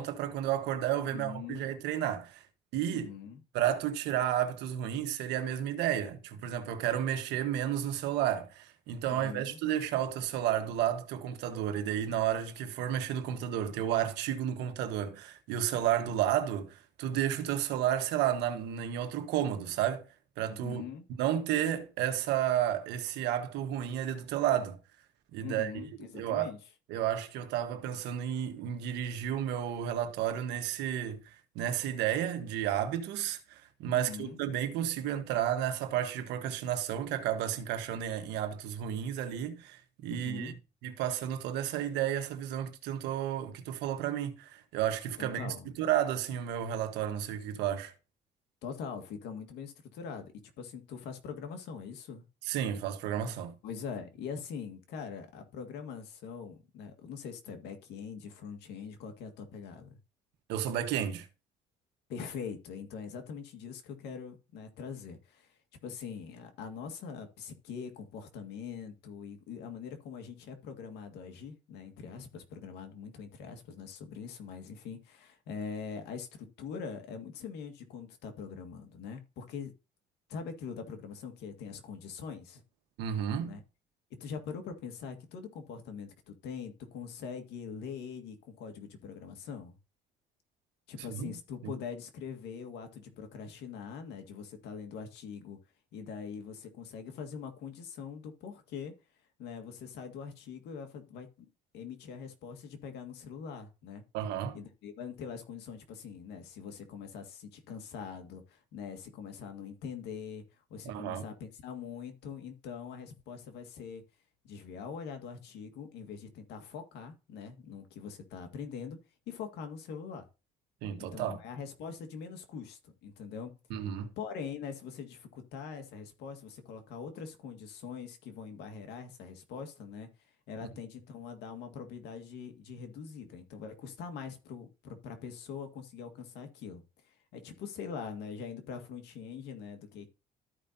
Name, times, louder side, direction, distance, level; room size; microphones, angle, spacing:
voice 1, 0.0-2.4 2.7-3.1 3.5-20.1 20.4-20.8 21.2-24.8 25.3-25.9 26.1-26.5 26.9-40.5 40.8-47.9 52.4-53.6 60.5-61.3 83.0-83.6 91.1-91.3 91.6-91.7 104.1-104.6 110.8-111.2 120.8-121.4 123.7-124.1, right 10 dB, 90° right, 1.4 m, -32 dB
voice 2, 1.1-1.7 2.9-3.4 9.1-9.6 20.5-21.1 25.4-26.6 33.9-34.4 40.1-40.6 45.2-45.7 48.6-52.3 53.6-60.0 62.1-65.6 65.8-79.7 80.3-82.6 83.4-83.6 84.1-89.8 90.9-95.6 95.9-99.0 99.4-101.5 101.7-104.0 104.5-110.4 110.7-114.0 114.4-119.0 119.3-120.3 121.0-123.6 124.2-130.1 130.5-140.1, left 6 dB, 80° left, 1.8 m, -43 dB
13.5 x 5.2 x 2.8 m
cardioid pair, 110°, 17 cm